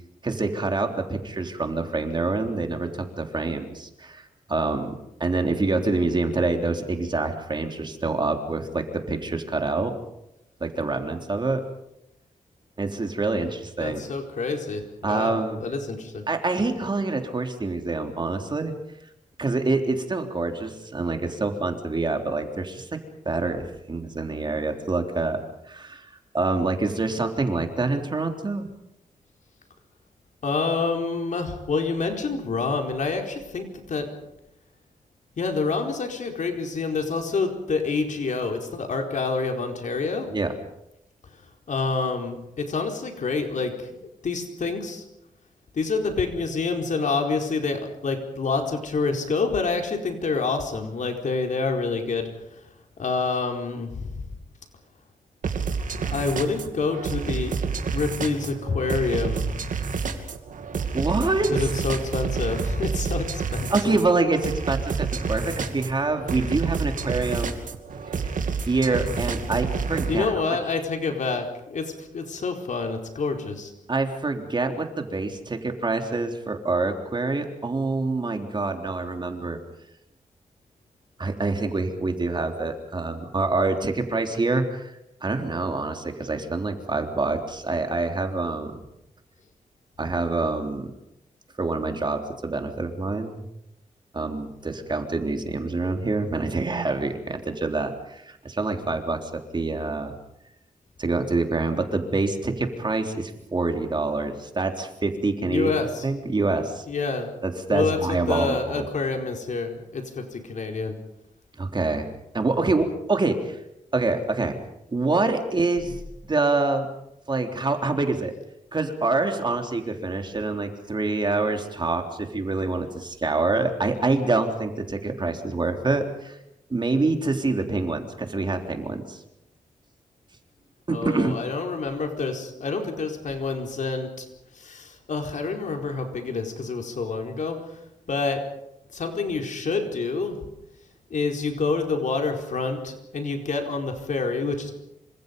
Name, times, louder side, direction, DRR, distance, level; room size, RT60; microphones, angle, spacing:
voice 1, 0.2-4.2 4.5-10.0 10.6-11.6 12.8-14.0 15.0-15.6 16.3-18.7 19.4-23.0 23.2-25.4 25.7-26.1 26.3-28.7 40.3-40.5 60.9-61.7 63.7-67.5 68.2-68.3 68.7-70.3 73.9-79.6 81.2-88.8 90.0-90.9 91.6-93.4 94.1-100.2 101.0-105.7 106.0-106.8 107.4-108.8 111.6-112.1 112.3-113.6 113.9-114.6 114.9-116.0 116.3-116.9 117.3-118.3 118.7-126.4 126.7-129.2 130.9-131.3, right 3 dB, 35° right, 4 dB, 3.5 m, -26 dB
voice 2, 13.8-16.2 30.4-34.1 35.4-40.3 41.7-43.9 44.2-45.0 45.7-52.6 53.0-54.3 56.0-57.5 57.9-59.6 61.5-63.7 66.3-66.5 70.1-73.7 105.4-106.0 106.9-107.3 107.7-110.9 130.9-134.2 134.5-137.8 138.1-138.4 138.9-140.4 141.1-144.7, left 4 dB, 70° left, 3 dB, 4.5 m, -27 dB
sound 1, 55.4-70.2, right 5 dB, 75° right, 2.7 m, -29 dB
27.5 x 26.0 x 5.4 m, 0.83 s
wide cardioid pair, 105°, 13 cm